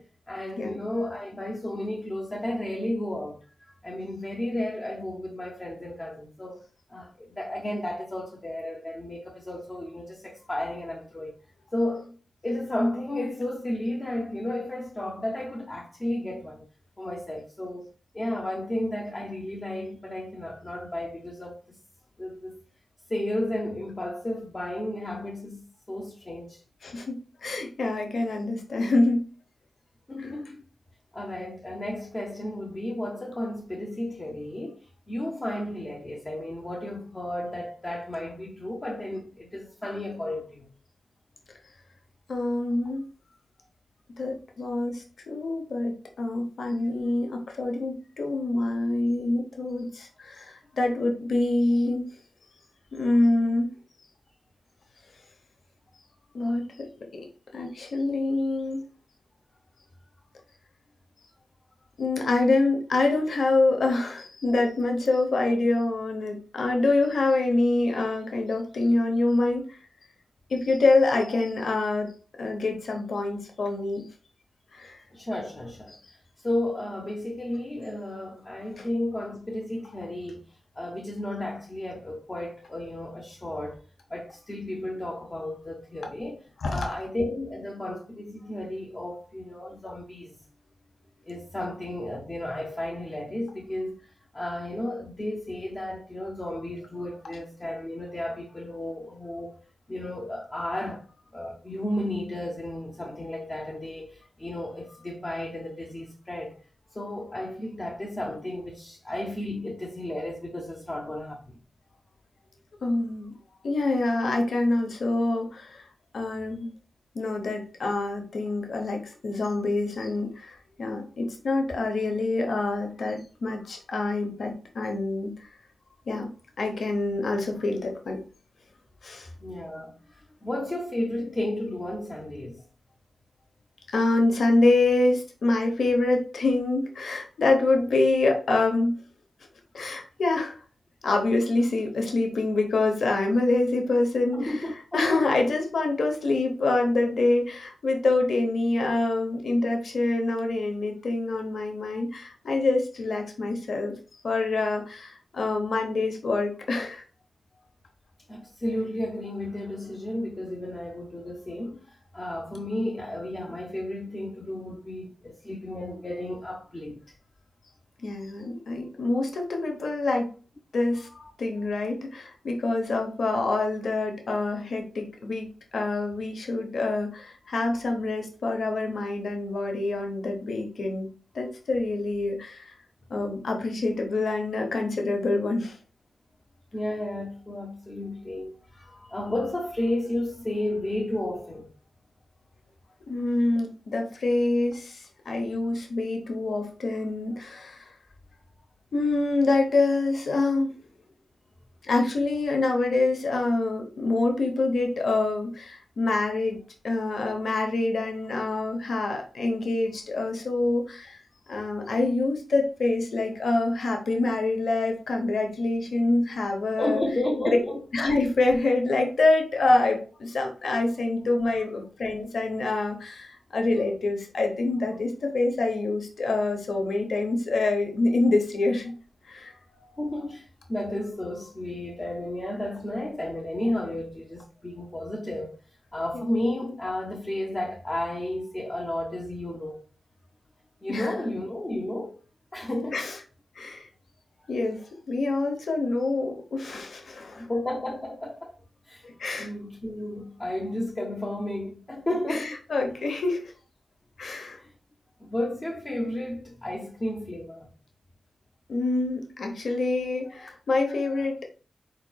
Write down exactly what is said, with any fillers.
and you Yeah. know I buy so many clothes that I rarely go out. I mean, very rare I go with my friends and cousins. So uh, that, again, that is also there, and then makeup is also, you know just expiring and I'm throwing. So it is something. It's so silly that, you know if I stop that, I could actually get one for myself. So yeah, one thing that I really like, but I cannot not buy because of this this sales and impulsive buying habits is so strange. Yeah, I can understand. All right. Uh, next question would be, what's a conspiracy theory you find hilarious? I mean, what you've heard that that might be true, but then it is funny according to you. Um, that was true, but uh, funny according to my thoughts. That would be. Um, what would be actually? Mm, I don't. I don't have uh, that much of idea on it. Uh, do you have any uh, kind of thing on your mind? If you tell, I can uh, uh, get some points for me. Sure, sure, sure. So uh, basically, uh, I think conspiracy theory, uh, which is not actually a, a quite uh, you know assured, but still people talk about the theory. Uh, I think the conspiracy theory of, you know zombies is something, uh, you know I find hilarious, because uh, you know they say that, you know zombies do exist, and you know there are people who who you know uh, are uh, human eaters and something like that, and they, you know if they bite and the disease spread. So I feel that is something which I feel it is hilarious, because it's not going to happen. Um, yeah, yeah, I can also uh, know that uh, thing uh, like zombies, and yeah, it's not uh, really uh, that much uh, impact, and yeah, I can also feel that one. Yeah. What's your favorite thing to do on Sundays? On Sundays, my favorite thing that would be um, yeah, obviously see, sleeping because I'm a lazy person. I just want to sleep on the day without any um, interruption or anything on my mind. I just relax myself for uh, uh, Monday's work. Absolutely agreeing with your decision, because even I would do the same. Uh, for me, uh, yeah, my favorite thing to do would be sleeping and getting up late. Yeah, I, most of the people like this thing, right? Because of uh, all that uh, hectic week, uh, we should uh, have some rest for our mind and body on that weekend. That's the really um, appreciable and uh, considerable one. Yeah, yeah, true, absolutely. Uh, what's a phrase you say way too often? Mm, the phrase I use way too often. Mm, that is. Um, Actually, nowadays, uh, more people get uh, married, uh, married and uh, ha- engaged. Uh, so uh, I use that phrase like a happy married life, congratulations, have a great life ahead. Like that, uh, I, some, I send to my friends and uh, relatives. I think that is the phrase I used uh, so many times uh, in in this year. That is so sweet. I mean, yeah, that's nice. I mean, anyhow, you're, you're just being positive. Uh, for me, uh, the phrase that I say a lot is, you know. You know, you know, you Yes, we also know. know. True, true. I'm just confirming. Okay. What's your favorite ice cream flavor? Mm, actually, my favorite.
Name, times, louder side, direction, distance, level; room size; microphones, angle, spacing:
voice 1, 0.0-6.6 6.9-11.4 11.7-12.2 12.4-16.7 17.0-21.8 22.2-22.6 23.1-25.6 25.9-26.6 30.1-30.6 31.1-40.7 71.1-71.4 75.1-83.8 84.1-86.4 86.7-90.4 91.3-99.6 99.9-106.6 106.9-111.6 129.4-132.6 144.3-145.4 158.3-167.0 171.0-171.3 186.7-191.7 216.8-217.8 229.5-235.6 235.9-239.8 240.8-242.2 242.5-243.0 247.4-248.5 248.8-252.6 254.6-254.7 255.2-257.7 260.2-260.5 260.9-261.5, left 1 dB, 20° left, 0.7 m, -33 dB
voice 2, 26.8-29.2 30.2-30.3 42.3-43.0 44.2-52.1 52.9-53.7 56.3-56.9 57.1-57.3 57.5-58.9 62.0-69.8 70.5-72.1 72.4-74.1 74.7-75.0 75.9-76.0 78.8-78.9 86.6-87.0 112.8-113.3 113.6-115.8 116.1-116.7 117.1-125.5 126.1-126.3 126.6-128.2 129.0-129.3 133.9-138.9 139.7-140.6 141.0-153.9 154.2-157.0 168.0-170.3 170.7-171.1 171.4-181.1 181.3-182.7 183.1-185.8 193.1-197.9 198.9-200.7 201.8-211.2 211.5-217.0 217.4-217.6 217.9-228.9 229.3-229.5 236.1-236.3 240.9-241.2 242.9-243.2 243.5-243.9 244.5-247.5 249.2-249.5 252.3-253.5 254.2-254.6 258.7-261.5, left 2 dB, 65° left, 1.0 m, -26 dB
4.7 x 4.5 x 2.3 m
wide cardioid pair, 165°, 0 cm